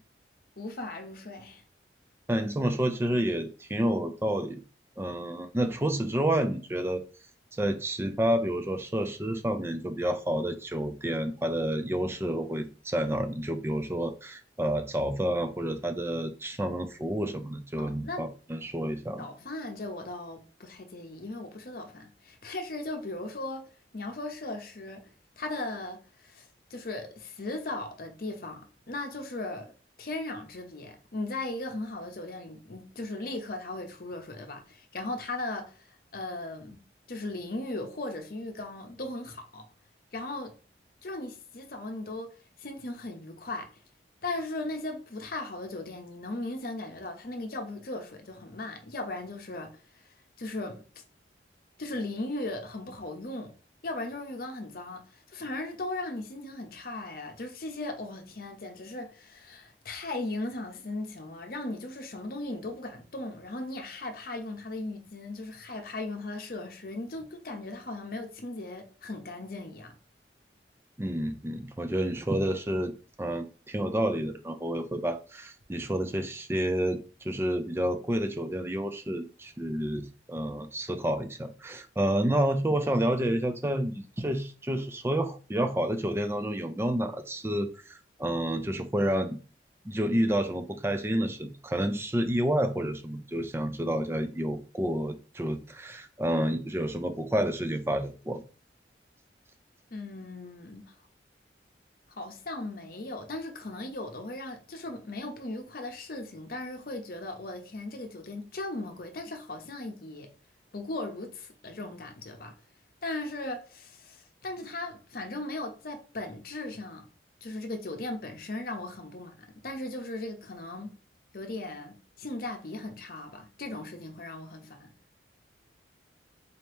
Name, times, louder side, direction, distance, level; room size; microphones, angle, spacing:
voice 1, 0.6-1.6 17.8-18.3 19.2-25.1 25.4-29.7 30.0-39.7 40.1-40.6 41.0-43.8 44.2-50.9 51.8-53.5 53.8-70.0 99.9-100.9 102.1-110.3 110.7-112.6 113.0-117.1 117.4-121.0 121.3-124.9, left 2 dB, 50° left, 0.8 m, -38 dB
voice 2, 2.3-4.6 5.0-7.0 7.5-19.3 71.0-89.4 89.8-98.4, right 1 dB, 15° right, 0.4 m, -29 dB
4.1 x 2.8 x 3.3 m
head